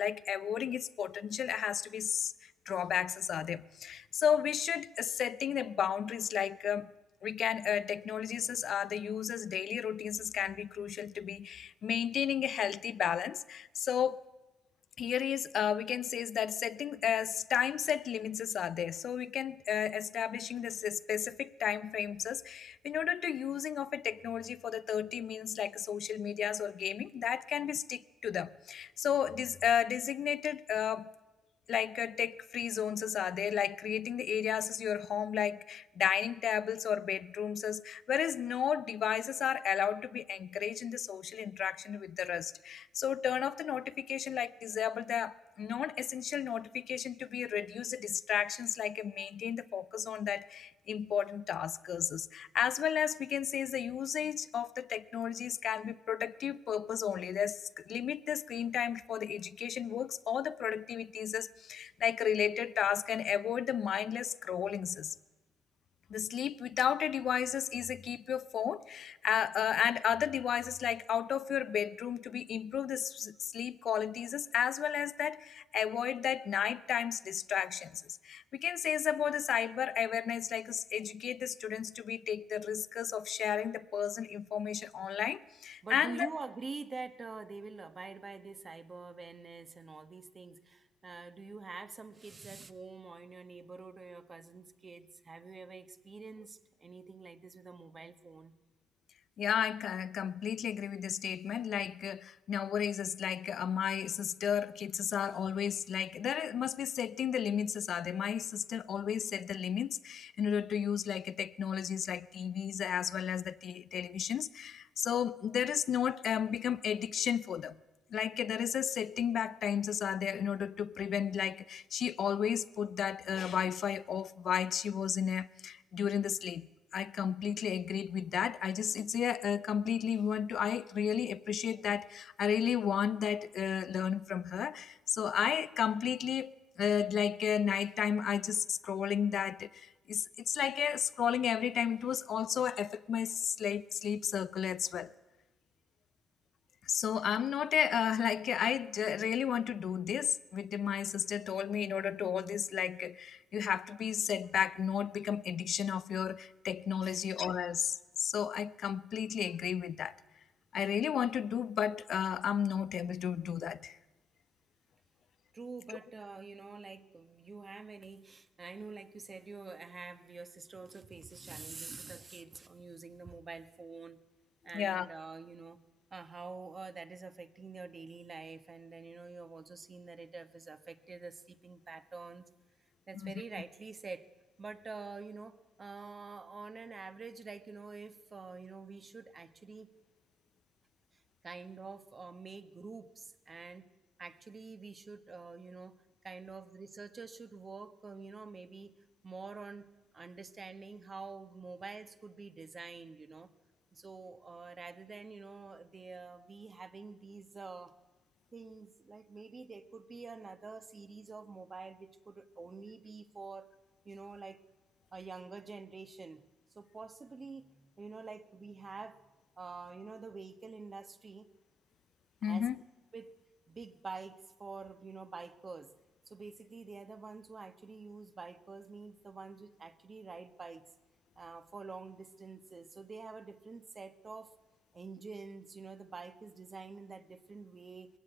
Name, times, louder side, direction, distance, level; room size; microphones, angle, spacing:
voice 1, 0.0-6.9 7.2-14.2 15.0-31.1 31.7-65.1 66.1-86.3 99.4-117.8 118.1-126.7 126.9-145.1 146.8-160.2 160.7-164.0 174.7-175.1 183.2-183.3 222.4-222.8, left 8 dB, 65° left, 0.6 m, -33 dB
voice 2, 85.8-98.5 157.0-157.3 165.5-174.2 174.6-175.8 176.1-182.4 183.1-184.3 184.6-189.9 191.1-193.8 194.2-195.9 196.2-199.0 199.2-199.8 200.1-203.5 203.9-207.9 208.5-213.7 214.0-214.6 215.1-216.5 216.7-219.2 219.6-221.5 222.4-222.7 223.1-223.4 223.7-225.9 226.3-230.9 231.4-234.5 234.9-238.1, right 4 dB, 35° right, 1.4 m, -47 dB
20.5 x 16.0 x 9.0 m
cardioid pair, 90°, 0 cm